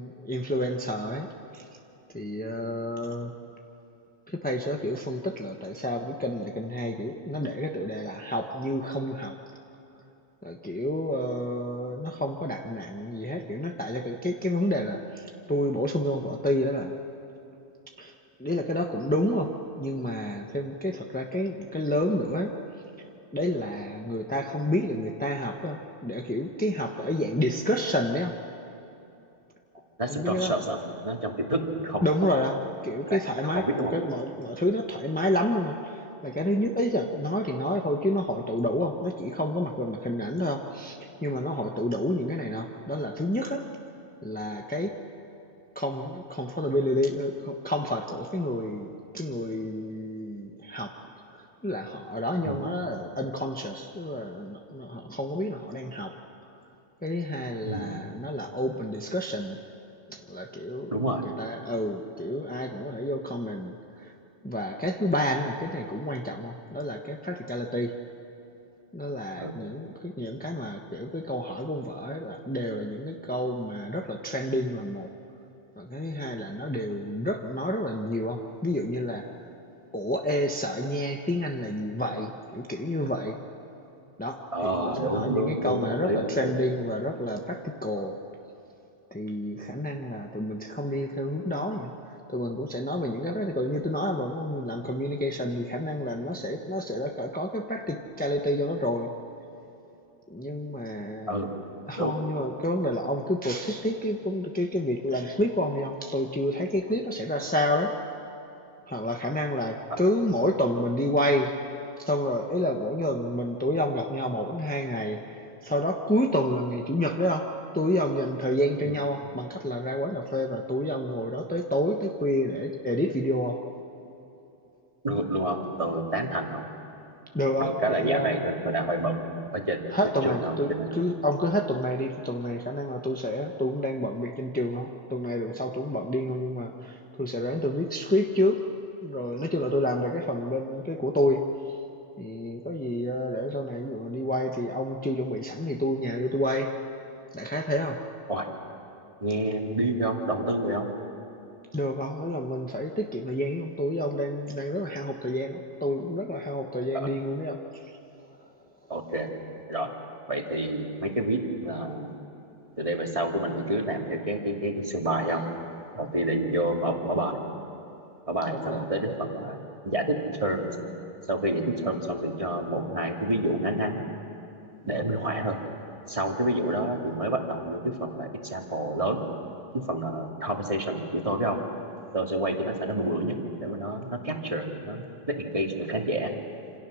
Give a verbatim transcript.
influencer ấy, thì uh, cái page đó kiểu phân tích là tại sao cái kênh này kênh hay, kiểu nó để cái tựa đề là học như không học, uh, kiểu uh, nó không có đặt nặng gì hết, kiểu nó tại cho cái, cái cái vấn đề là tôi bổ sung cho vợ Ti đó là đấy là cái đó cũng đúng không, nhưng mà thêm cái thật ra cái cái lớn nữa ấy, đấy là người ta không biết là người ta học đó, để kiểu cái học ở dạng discussion đấy không, nó sẽ còn sợ sợ nó trong cái thức không, đúng rồi đó, kiểu cái thoải mái của cái mọi, mọi thứ nó thoải mái lắm luôn. Là cái thứ nhất ấy là nói thì nói thôi chứ nó hội tụ đủ không, nó chỉ không có mặt về mặt hình ảnh thôi không, nhưng mà nó hội tụ đủ những cái này đâu. Đó là thứ nhất á, là cái comfortability, comfort của cái người cái người học, tức là họ ở đó nhưng nó là unconscious, tức là họ không có biết là họ đang học. Cái thứ hai là nó là open discussion, là kiểu đúng rồi, người ta ừ kiểu ai cũng có thể vô comment. Và cái thứ ba là cái này cũng quan trọng không, đó là cái practicality, đó là những cái những cái mà kiểu cái câu hỏi của vợ ấy là đều là những cái câu mà rất là trending là một, và cái thứ hai là nó đều rất nói rất là nhiều không, ví dụ như là ủa ê sợ nha tiếng Anh là gì vậy, kiểu kiểu như vậy đó, thì ờ, sẽ hỏi những cái câu mà rất là trending và rất là practical. Thì khả năng là tụi mình sẽ không đi theo hướng đó nữa. Tụi mình cũng sẽ nói về những cái practical như tôi nói, mà nó làm communication thì khả năng là nó sẽ nó sẽ phải có cái practicality cho nó rồi. Nhưng mà ừ, không, nhưng mà cái vấn đề là ông cứ proceed tiếp cái cái cái việc làm clip của ông đi không? Tôi chưa thấy cái clip nó sẽ ra sao đó. Hoặc là khả năng là cứ mỗi tuần mình đi quay, xong rồi ý là mỗi lần mình tụi ông gặp nhau một đến hai ngày, sau đó cuối tuần là ngày chủ nhật đó không? Tụi ông dành thời gian cho nhau bằng cách là ra quán cà phê và tụi ông ngồi đó tới tối tới khuya để edit video không? Được luôn không? Tôi tán thành không? Được không? Cái là dạo này tôi đang hơi bận ở trên hết tuần này, tôi, chứ ông cứ hết tuần này đi, tuần này khả năng là tôi sẽ tôi cũng đang bận việc trên trường không? Tuần này tuần sau tôi cũng bận điên không, nhưng mà tôi sẽ ráng tôi viết script trước, rồi nói chung là tôi làm về cái phần bên cái của tôi. Thì có gì để sau này ví dụ đi quay thì ông chưa chuẩn bị sẵn thì tôi nhà tôi tôi quay, đại khái thế không? Ôi, nghe đi không? Đầu tư vậy không? Được không? Đó là mình phải tiết kiệm thời gian không? Tôi với ông đang đang rất là hao hụt thời gian, tôi cũng rất là hao hụt thời gian điên luôn đấy không? Ok, rồi vậy thì mấy cái viết là từ đây về sau của mình cứ làm theo cái cái cái, cái sơ bài không? Đầu tiên là vô mở, mở bài, mở bài xong tới đến phần giải thích terms. Sau khi giải thích terms xong thì cho một hai cái ví dụ ngắn ngắn để mình khỏe hơn. Sau cái ví dụ đó thì mới bắt đầu cái phần là example lớn, cái phần là conversation của tôi với ông. Tôi sẽ quay cho nó phải nó buồn lưỡi nhất để mà nó nó capture, nó nó engage với khán giả.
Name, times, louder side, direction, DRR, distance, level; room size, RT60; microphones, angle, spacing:
voice 1, 0.0-1.6 2.1-3.3 4.3-9.3 10.4-17.0 18.0-18.1 18.4-22.6 23.3-28.4 30.1-30.5 32.0-43.7 44.2-45.0 45.7-51.0 51.3-51.4 51.6-56.1 57.0-59.6 60.1-60.9 61.2-64.1 64.4-68.0 68.9-75.1 75.8-79.3 79.9-83.4 84.2-88.2 89.1-91.9 92.3-99.1 100.3-101.5 101.9-108.0 108.9-111.5 112.0-123.6 127.3-128.4 129.9-138.7 139.0-141.8 142.2-146.8 147.3-148.1 151.7-157.6 168.5-168.8, left 1 dB, 10° left, 2 dB, 1.1 m, -29 dB
voice 2, 30.0-30.8 31.0-32.3 33.0-33.9 52.4-52.7 57.6-57.9 60.9-61.2 69.4-69.5 84.5-86.5 101.3-101.5 102.0-102.2 109.9-110.0 118.8-118.9 125.0-126.6 127.6-129.8 130.2-130.9 148.3-148.5 149.2-150.9 156.9-157.1 158.9-159.3 159.7-159.9 160.3-162.1 162.8-165.4 165.9-167.4 168.3-169.6 169.8-170.7 171.3-174.0 174.9-175.6 176.1-179.3 179.7-181.6 182.1-186.3, right 1 dB, 30° right, 1 dB, 2.4 m, -28 dB
27.5 x 27.5 x 6.4 m, 2.9 s
omnidirectional pair, 1.3 m